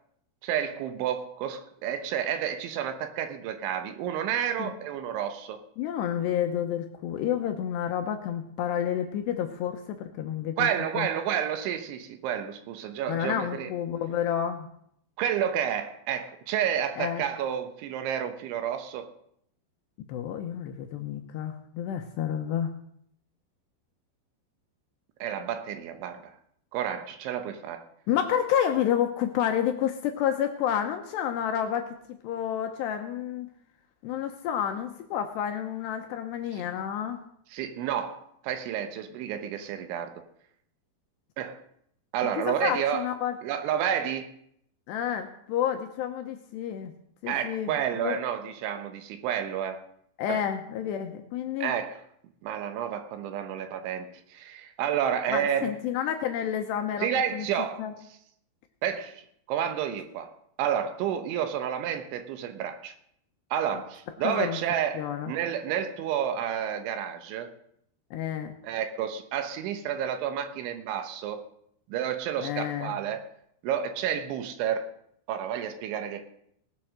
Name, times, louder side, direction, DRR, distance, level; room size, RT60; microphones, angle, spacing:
voice 1, 0.4-5.6 10.6-13.7 15.2-19.1 25.2-26.3 26.7-27.8 36.5-36.6 37.5-40.2 41.4-41.6 42.1-43.1 43.4-44.3 47.3-49.8 50.3-50.4 51.6-52.0 52.4-55.7 57.0-57.9 58.8-62.9 63.5-67.5 68.6-71.4 71.9-73.2 73.6-74.9 75.3-76.2, right 9 dB, 75° right, 8 dB, 3.4 m, -30 dB
voice 2, 5.8-10.7 10.9-11.1 13.1-14.7 17.0-17.2 20.1-22.8 28.1-32.0 32.2-33.5 34.0-37.2 42.5-43.4 44.9-46.9 47.2-48.2 50.2-51.7 55.3-57.5 57.8-57.9 64.2-64.6 64.9-65.3 68.1-68.5 72.4-73.0, left 9 dB, 75° left, 6 dB, 2.7 m, -30 dB
18.5 x 7.6 x 6.3 m, 0.71 s
omnidirectional pair, 5.6 m